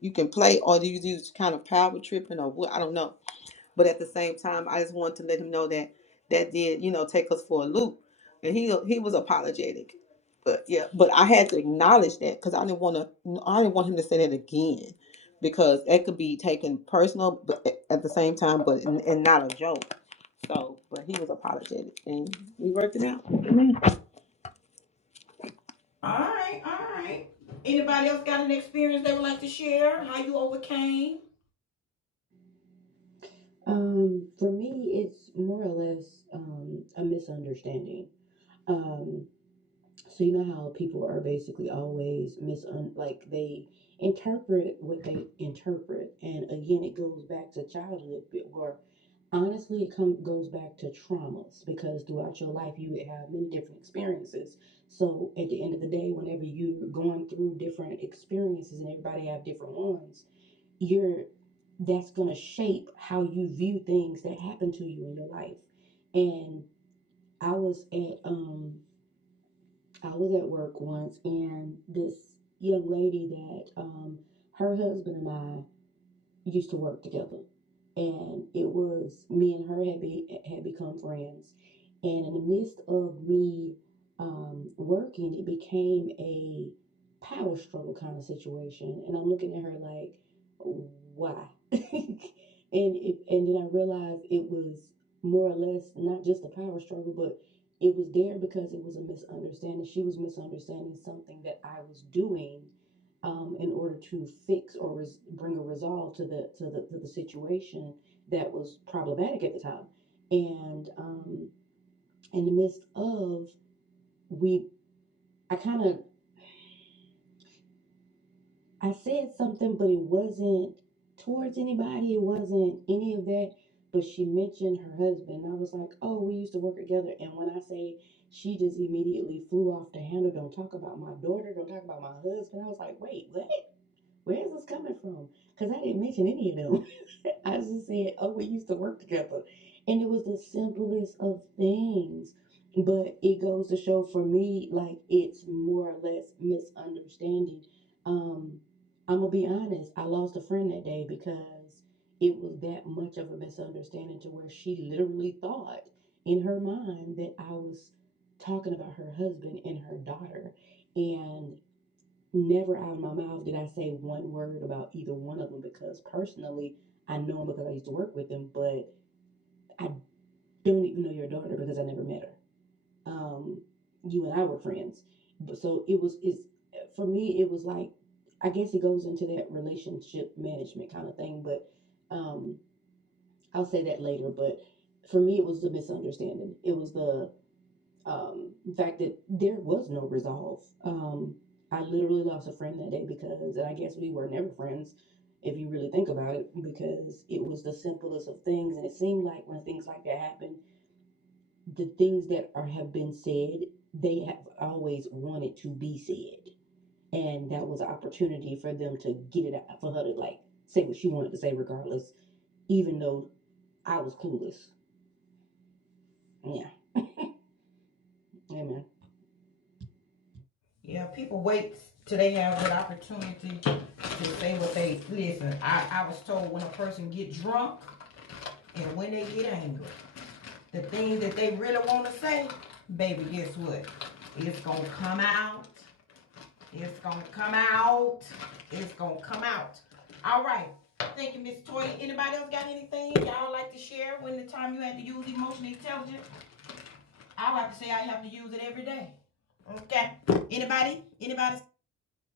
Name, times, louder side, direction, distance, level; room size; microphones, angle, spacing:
voice 1, 0.0-5.9 6.3-7.9 8.4-9.8 10.5-14.9 15.4-19.8 20.5-23.9 25.4-25.5, left 3 dB, 20° left, 0.7 m, -25 dB
voice 2, 26.0-31.2 220.8-235.9 236.4-247.0 247.4-249.1 249.7-251.6, left 6 dB, 55° left, 1.4 m, -30 dB
voice 3, 33.2-38.1 38.7-39.2 40.0-48.7 49.3-60.5 60.8-61.3 61.8-65.5 66.1-66.6 67.4-68.8 70.0-72.1 72.6-74.2 74.5-75.6 76.5-77.4 78.0-81.8 82.0-83.7 84.2-86.7 87.2-90.1 90.6-94.8 95.2-97.3 97.8-102.7 103.2-107.9 108.3-109.9 110.3-111.5 112.3-113.5 114.3-114.6 115.5-116.0 116.4-117.1 117.4-117.6 118.8-120.7 121.2-123.5 123.9-133.6 134.3-135.3 135.6-142.3 142.7-147.6 148.0-148.6 149.1-151.7 152.2-155.8 156.3-157.9 158.4-161.6 162.3-166.7 167.1-168.8 169.8-170.0 170.6-172.3 173.1-173.6 174.0-174.9 175.4-176.4 176.7-177.9 178.4-181.6 182.1-182.6 183.5-184.7 185.1-187.3 188.0-191.3 191.7-194.9 195.4-200.6 201.8-203.7 203.9-206.3 207.1-210.3 210.7-212.1 212.7-213.3 213.8-214.7 216.4-217.3 218.5-218.8, right 2 dB, 35° right, 2.0 m, -31 dB
9.9 x 3.5 x 3.1 m
cardioid pair, 90°, 30 cm